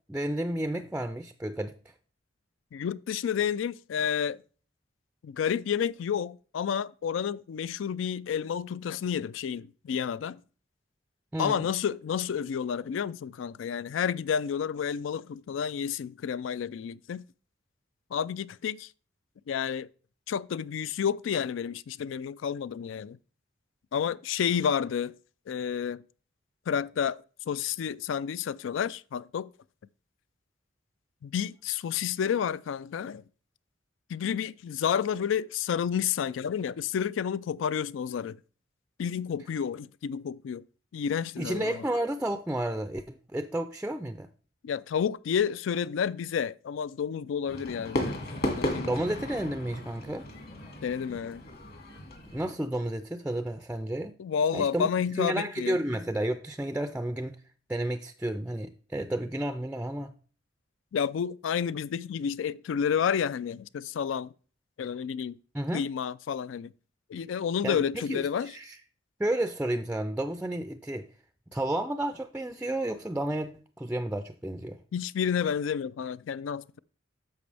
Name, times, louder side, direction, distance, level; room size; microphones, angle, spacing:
voice 1, 0.1-1.9 11.3-11.7 41.4-44.3 48.8-50.3 52.3-54.2 54.5-57.4 57.7-60.1 65.5-65.8 67.6-68.8 69.2-71.1 71.5-74.8, right 1 dB, 5° right, 0.4 m, -31 dB
voice 2, 2.7-4.4 5.2-10.4 11.4-17.2 18.1-18.9 19.5-19.9 20.3-23.2 23.9-25.1 25.5-26.0 26.7-27.2 27.5-29.5 31.2-33.2 34.1-38.4 39.0-40.6 40.9-41.8 44.6-48.9 50.8-51.4 54.2-55.8 60.9-64.3 64.8-65.4 65.7-66.7 67.1-68.6 74.9-76.8, left 7 dB, 80° left, 0.3 m, -30 dB
Fireworks, 47.5-52.5, left 1 dB, 55° left, 2.1 m, -35 dB
10.5 x 6.8 x 3.4 m
head